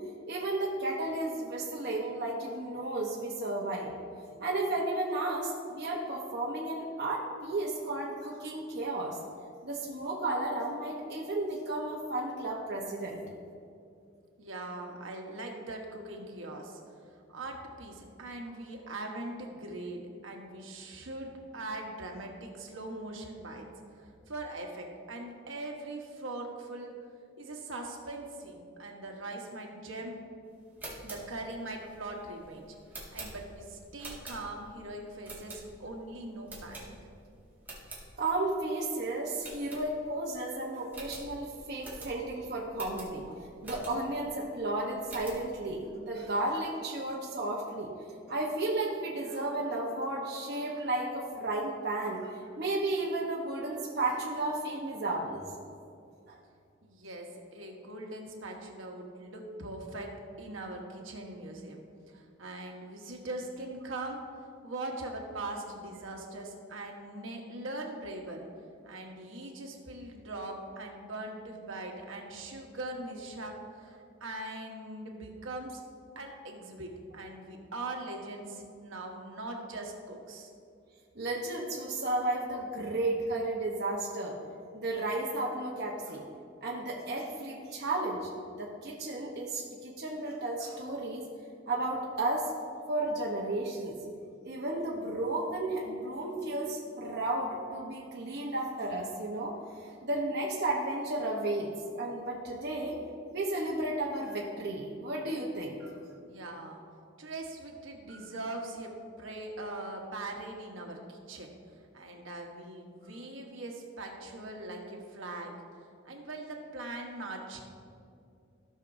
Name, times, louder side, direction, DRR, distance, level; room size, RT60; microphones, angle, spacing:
voice 1, 0.3-3.9 4.4-9.2 9.6-13.2 38.2-43.4 43.6-47.9 48.3-55.4 56.3-56.4 81.1-84.4 84.7-86.2 86.6-88.3 88.6-91.3 91.7-92.5 92.9-93.9 94.4-101.7 102.0-103.0 103.3-105.9 108.1-108.3, right 2 dB, 55° right, -3 dB, 1.0 m, -33 dB
voice 2, 14.4-16.8 17.3-23.7 24.0-26.9 27.4-30.2 31.0-32.8 33.1-36.9 54.9-55.0 56.8-60.1 60.4-61.8 62.1-68.5 68.8-75.8 76.1-80.5 106.2-106.8 107.2-111.5 111.9-115.5 116.0-117.6, right 2 dB, 80° right, 1 dB, 1.2 m, -41 dB
sound 1, 30.6-34.8 35.2-36.0 36.4-37.2 37.5-38.0 38.5-38.6 38.8-39.0 39.4-40.3 40.5-40.6 40.9-44.2 44.6-45.5, right 2 dB, 10° right, 1.9 m, -46 dB
15.5 x 5.9 x 2.7 m, 2.4 s
head